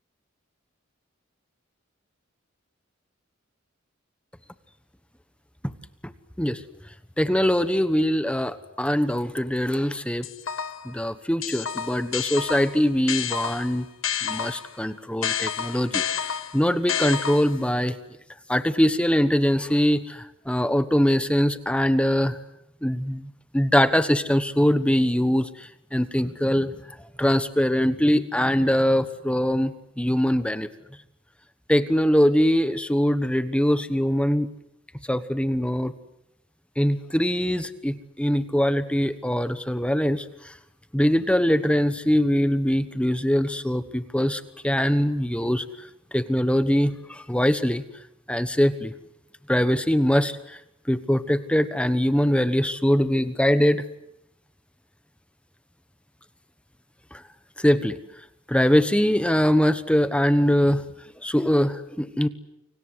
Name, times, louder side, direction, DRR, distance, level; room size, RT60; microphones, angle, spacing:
voice 1, 7.2-10.3 10.8-13.9 14.2-16.0 16.5-18.0 18.5-22.4 22.8-26.8 27.2-30.7 31.7-34.5 35.1-35.9 36.8-40.5 40.9-47.8 48.3-48.9 49.5-50.6 50.9-53.8 57.1-57.2 57.6-58.0 58.5-60.8 61.2-62.3, equal, 5° left, 11 dB, 1.1 m, -22 dB
sound 1, 10.2-10.9 11.4-14.8 15.2-17.7, left 8 dB, 70° left, 1.7 m, -30 dB
29.5 x 25.0 x 8.0 m, 0.80 s
head